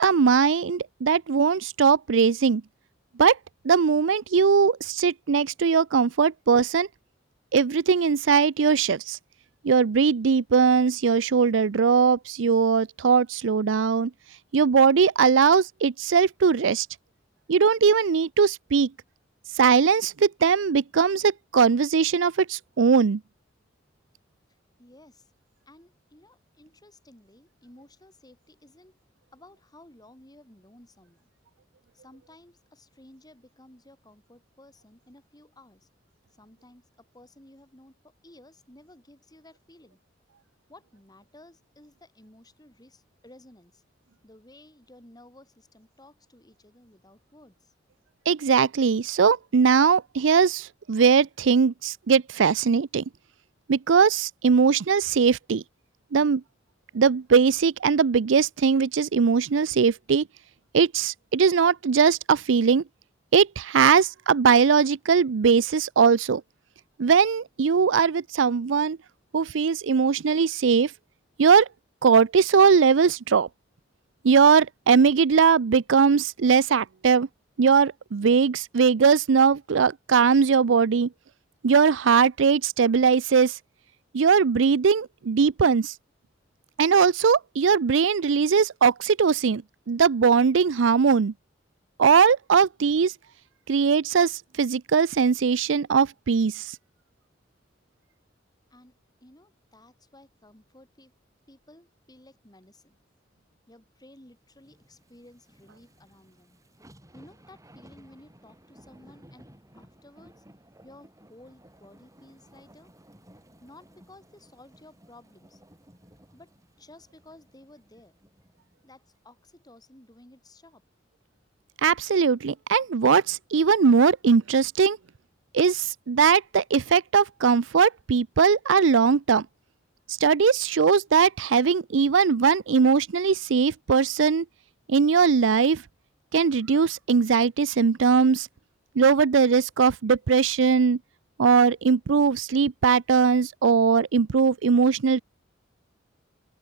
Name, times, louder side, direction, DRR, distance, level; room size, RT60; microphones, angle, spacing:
voice 1, 0.0-2.6 3.2-3.4 3.6-6.9 7.5-9.2 9.6-14.1 14.5-16.9 17.5-18.9 19.5-23.2 48.3-53.0 53.7-55.6 56.1-56.4 56.9-60.3 60.7-62.8 63.3-66.4 67.0-69.0 69.3-70.9 71.4-71.7 72.0-73.5 74.2-77.3 77.6-81.1 81.6-83.6 84.1-85.9 86.8-89.6 89.9-91.3 92.0-93.1 93.7-96.8 121.8-125.0 125.5-129.5 130.2-134.4 134.9-135.8 136.3-138.5 139.0-141.0 141.4-145.2, right 6 dB, 85° right, 0.5 m, -20 dB
voice 2, 24.8-25.3 25.7-29.0 29.3-31.3 31.9-35.9 36.3-40.0 40.7-43.8 44.2-47.7 98.7-101.1 101.5-103.0 103.7-106.6 107.1-109.5 109.7-110.4 110.8-112.9 113.6-115.6 116.3-118.2 118.8-120.8, left 1 dB, 20° left, 6.0 m, -54 dB
sound 1, 104.5-119.0 119.4-119.5, right 1 dB, 20° right, 5.6 m, -56 dB
open air
head